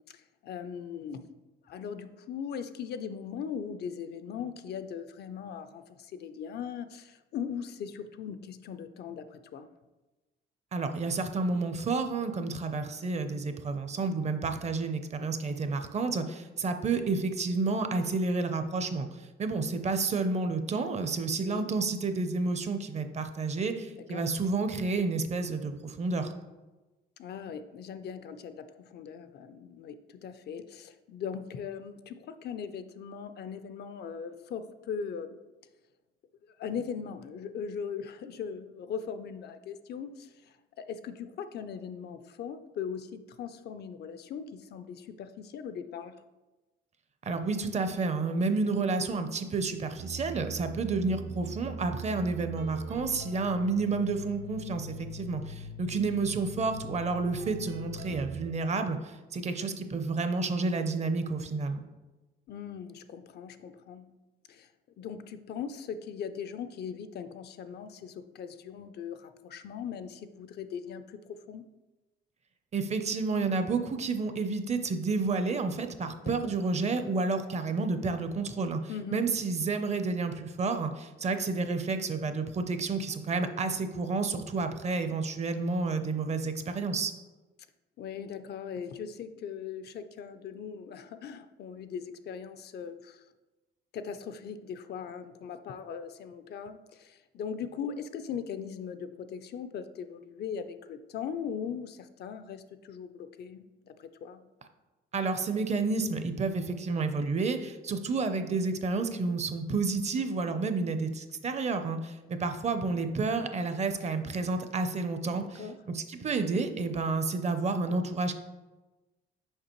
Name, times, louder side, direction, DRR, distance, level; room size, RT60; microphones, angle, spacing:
voice 1, 0.1-1.4 1.6-9.7 21.4-21.7 23.9-24.2 27.2-35.3 36.6-46.2 62.5-64.1 64.5-64.7 65.0-71.2 71.5-71.6 76.2-76.5 78.9-79.3 88.0-93.2 93.9-104.4 115.3-115.7, left 7 dB, 60° left, 10 dB, 0.4 m, -39 dB
voice 2, 10.7-19.1 19.4-26.3 47.2-61.8 72.7-78.8 79.1-87.1 105.1-115.6 115.9-118.4, right 3 dB, 35° right, 8 dB, 0.5 m, -30 dB
sound 1, 50.0-58.5, right 1 dB, 85° right, 0.8 m, -41 dB
6.5 x 4.9 x 3.0 m, 1.1 s
cardioid pair, 105°, 19 cm